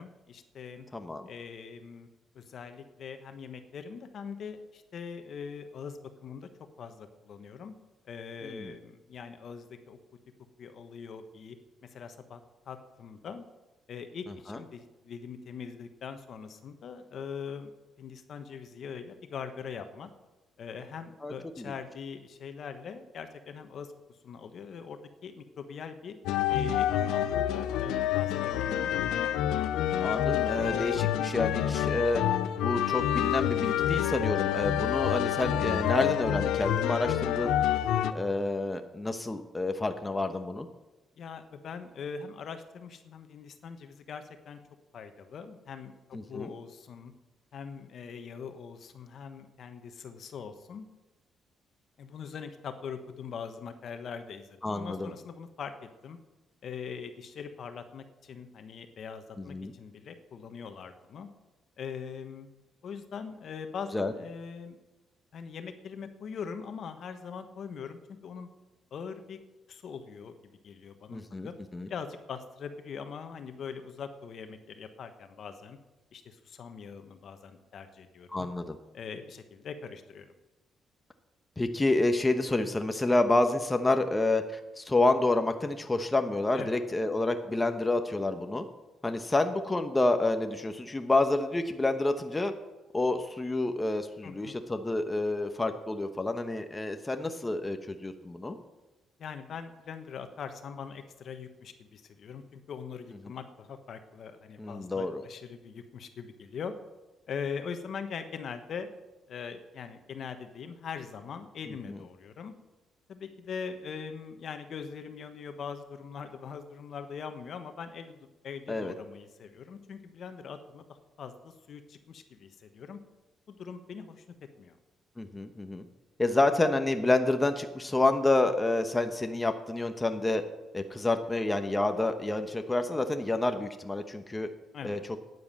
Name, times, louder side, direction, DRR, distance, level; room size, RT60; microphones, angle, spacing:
voice 1, 0.0-0.8 1.3-2.1 2.3-6.5 6.8-7.7 8.0-10.0 10.6-12.4 12.7-13.4 13.9-17.7 18.0-20.1 20.6-26.2 26.5-28.9 41.2-44.6 44.9-47.1 47.5-50.8 52.0-56.2 56.6-61.3 61.8-62.5 62.8-64.8 65.3-68.5 68.9-69.4 69.7-71.6 71.8-75.8 76.1-78.5 78.9-80.3 86.5-86.7 94.2-94.5 99.2-106.7 107.3-108.9 109.3-112.5 113.1-123.0 123.5-124.8 134.7-135.0, left 6 dB, 60° left, 8 dB, 1.2 m, -42 dB
voice 2, 0.9-1.3 8.4-8.7 14.5-14.6 21.2-21.6 28.7-28.9 30.0-32.2 32.6-37.5 38.1-40.7 46.1-46.5 54.6-55.1 59.4-59.7 63.9-64.1 71.1-71.9 78.3-78.8 81.6-88.6 89.0-92.5 92.9-98.6 104.6-105.2 111.9-112.0 118.7-118.9 125.2-125.8 126.2-130.4 130.7-134.5 134.8-135.0, left 2 dB, 20° left, 6 dB, 1.0 m, -29 dB
sound 1, 26.2-38.1, left 11 dB, 90° left, 0.6 m, -28 dB
9.6 x 9.6 x 7.5 m, 1.1 s
cardioid pair, 90°, 0 cm